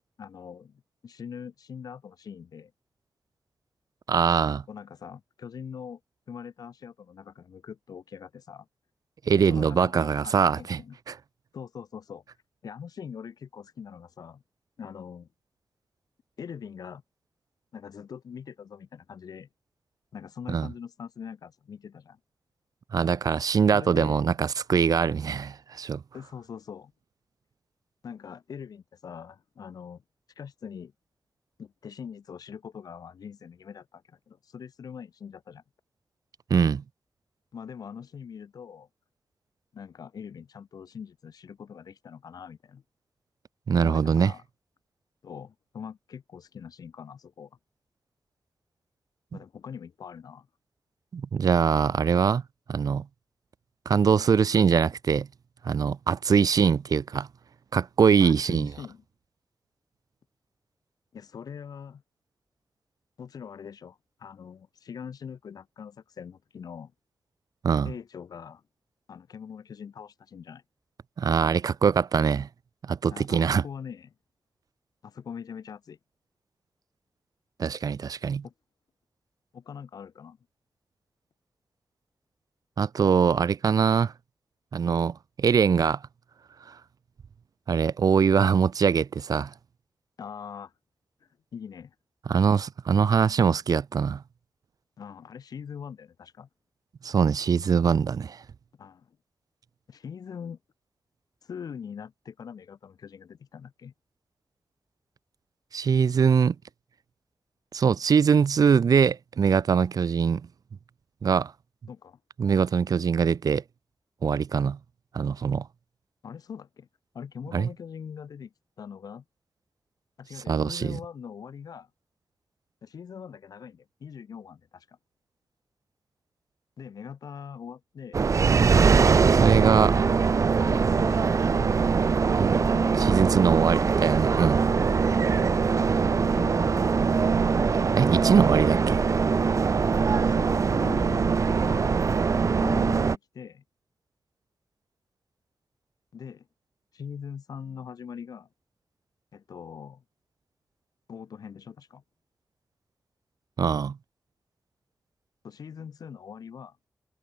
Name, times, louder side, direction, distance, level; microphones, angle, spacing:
voice 1, 0.2-2.7 4.7-6.0 6.3-8.7 9.5-11.0 11.5-12.2 12.6-14.4 14.8-15.3 16.4-17.0 17.7-19.5 20.1-22.2 23.7-24.3 26.1-26.9 28.0-30.0 30.4-30.9 31.6-35.6 37.5-38.9 39.7-42.8 43.8-44.4 45.2-47.5 49.3-50.5 58.2-59.0 61.1-62.0 63.2-66.9 67.8-68.6 69.1-70.6 73.1-74.1 75.0-76.0 78.4-78.5 79.5-80.4 90.2-90.7 91.5-91.9 95.0-96.5 98.8-99.2 99.9-100.6 101.4-103.9 111.9-112.2 116.2-116.9 117.1-119.2 120.2-121.9 122.8-125.0 126.8-128.2 129.4-131.8 132.3-133.4 136.2-137.1 140.0-142.0 142.6-143.6 146.1-146.5 146.9-148.5 149.3-150.0 151.1-152.0 155.4-156.8, left 7 dB, 85° left, 6.4 m, -42 dB
voice 2, 4.1-4.6 9.3-10.8 11.1-11.2 20.5-20.7 22.9-26.0 36.5-36.8 43.7-44.3 51.1-52.4 52.7-53.1 53.9-55.3 55.6-57.3 57.7-58.7 67.6-67.9 71.2-72.5 72.8-73.6 77.6-78.4 82.8-84.1 84.7-86.0 87.7-89.5 92.3-94.2 97.0-98.4 105.7-106.6 107.7-110.4 111.2-111.5 112.4-113.6 114.2-114.8 115.1-115.7 117.5-117.7 120.5-121.0 129.2-129.9 132.4-132.6 133.0-134.6 137.9-139.0 153.6-154.0, right 6 dB, 75° right, 1.7 m, -23 dB
sound 1, 128.1-143.2, right 5 dB, 55° right, 0.9 m, -22 dB
cardioid pair, 65°, 6 cm